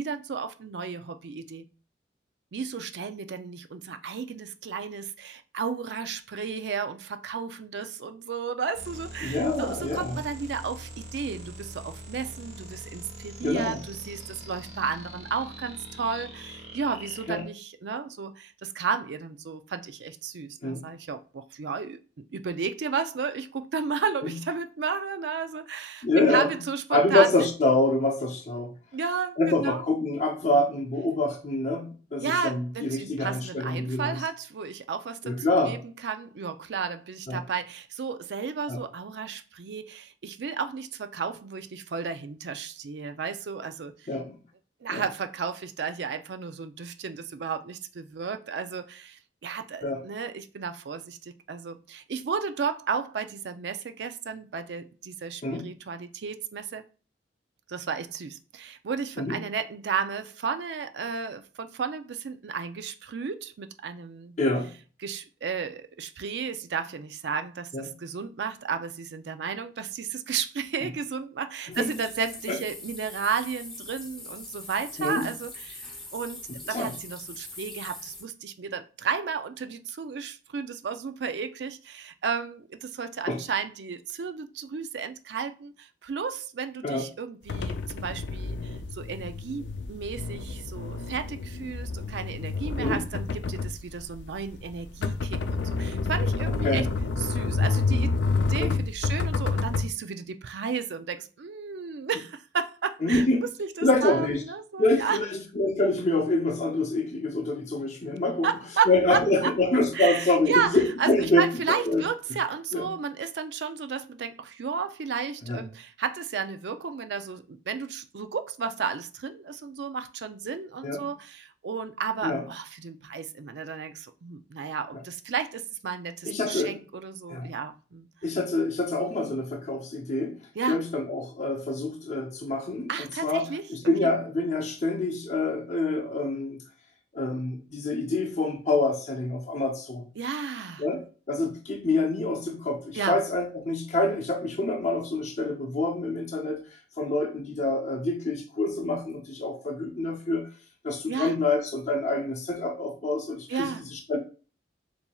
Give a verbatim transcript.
dann so auf 'ne neue Hobbyidee. Wieso stellen wir denn nicht unser eigenes kleines Aura-Spray her und verkaufen das und so, weißt du, so so Ja, so kommt man ja, dann wieder auf Ideen. Du bist so auf Messen, du bist inspiriert, du genau. siehst, das läuft bei anderen auch ganz toll. Ja, wieso dann Ja. nicht, ne? So, das kam ihr dann so, fand ich echt süß, ne? Mhm. Sage ich: „Ja, ach ja, ü überleg dir was, ne? Ich gucke dann mal, ob ich da Mhm. mitmache“, ne? Also, Ja, dann kam ja. jetzt so Ah, du machst spontan das mit. schlau, du machst das schlau. Ja, Einfach mal genau. gucken, abwarten, beobachten, ne, bis es Ja, dann die wenn sie 'n richtige passenden Einstellung wieder Einfall ist. hat, wo ich auch was Ja klar. dazugeben kann, ja klar, dann bin ich Ja, dabei. So selber so ja. Aura-Spray, ich will auch nichts verkaufen, wo ich nicht voll dahinter stehe, weißt du? Also, Ja, nachher ja, verkaufe ich da hier einfach nur so 'n Düftchen, das überhaupt nichts bewirkt. Also, ja, da ja, ne, ich bin da vorsichtig. Also, ich wurde dort auch bei dieser Messe gestern, bei der dieser mhm, Spiritualitätsmesse, das war echt süß. Wurde ich von einer mhm. netten Dame vorne äh, von vorne bis hinten eingesprüht mit einem Ja, Gesch äh, Spray. Sie darf ja nicht sagen, dass das ja. gesund macht, aber sie sind der Meinung, dass dieses Gespräch Mhm. gesund macht. Da sind dann sämtliche Mineralien drin und so weiter. Mhm. Also, und dann hat sie noch so 'n Spray gehabt, das musste ich mir dann dreimal unter die Zunge sprühen, das war super eklig. Ähm, das sollte anscheinend die Zirbeldrüse entkalken. Plus, wenn du dich Ja, irgendwie zum Beispiel so energiemäßig so fertig fühlst und keine Energie mehr hast, mhm. dann gibt dir das wieder so 'n neuen Energiekick und so. Das fand ich irgendwie echt Ja, süß. Also, die Idee finde ich schön und so und dann siehst du wieder die Preise und denkst: „Hm, muss ich das Vielleicht auch haben“, nicht. ne, so, Vielleicht ja. vielleicht vielleicht kann ich mir auch irgendwas anderes Ekliges unter die Zunge schmieren. Mal gucken. Nein, nein, Spaß, sorry. Ja, also ich meine, vielleicht wirkt's ja und Ja, so. Man ist dann schon so, dass man denkt: „Ach ja, vielleicht, ja, ähm, hat es ja 'ne Wirkung“, wenn da so wenn du sch so guckst, was da alles drin ist und so, macht schon Sinn und ja, so. Und aber, oh, ja, für den Preis immer, ne? Dann denkst du: „Hm, na ja, ob ja. das vielleicht ist es mal 'n nettes Ich hatte Geschenk oder so“, ja. ja, hm. Ich hatte ich hatte auch mal so 'ne Verkaufsidee. Die habe Ja. ich dann auch, äh, versucht, äh, zu machen. Ach, Und zwar, tatsächlich? ich bin Okay. ja bin ja ständig, äh, äh, ähm, ähm diese Idee vom Power Selling auf Amazon, Ja, ne? Also, die geht mir ja nie aus dem Kopf. Ich ja, weiß einfach nicht keine ich habe mich hundertmal auf so 'ne Stelle beworben im Internet von Leuten, die da, äh, wirklich Kurse machen und dich auch vergüten dafür, dass du ja, dranbleibst und dein eigenes Setup aufbaust und ich kriege ja. diese Stelle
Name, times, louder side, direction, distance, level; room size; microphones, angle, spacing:
voice 1, 0.0-1.6 2.5-22.0 22.3-27.5 28.9-29.8 32.2-35.8 36.0-43.9 44.8-56.8 57.7-64.4 65.0-75.9 76.1-76.4 76.7-96.9 97.2-98.1 98.5-105.2 108.4-109.5 109.9-128.1 130.6-130.8 132.9-133.6 134.0-134.1 140.2-140.8 142.9-143.2 151.1-151.4 153.5-153.9, right 6 dB, 75° right, 0.4 m, -33 dB
sound 1, 8.7-17.4, equal, 40° right, 1.0 m, -43 dB
voice 2, 9.2-10.2 13.4-13.8 17.3-17.4 20.6-20.9 24.2-24.3 26.0-26.5 26.9-28.7 29.4-34.2 35.2-35.8 37.3-37.4 38.7-38.8 44.1-44.4 44.9-45.0 49.8-50.0 55.4-55.7 59.2-59.4 64.4-64.7 67.7-67.8 71.8-71.9 72.5-72.6 75.0-75.3 76.7-76.9 83.3-83.4 86.8-87.1 92.8-93.0 96.6-96.9 98.6-98.8 103.0-103.5 103.8-104.4 104.8-108.5 108.9-111.4 111.9-112.0 112.7-112.8 115.5-115.6 120.8-121.0 122.2-122.4 126.2-126.8 127.3-127.5 128.2-130.4 130.7-136.6 137.1-140.0 140.8-146.6 147.0-150.5 150.8-154.2, left 2 dB, 40° left, 0.6 m, -26 dB
sound 2, 71.7-78.2, left 2 dB, 5° left, 1.5 m, -42 dB
sound 3, 87.5-99.9, left 4 dB, 90° left, 0.4 m, -29 dB
7.0 x 2.7 x 2.3 m
head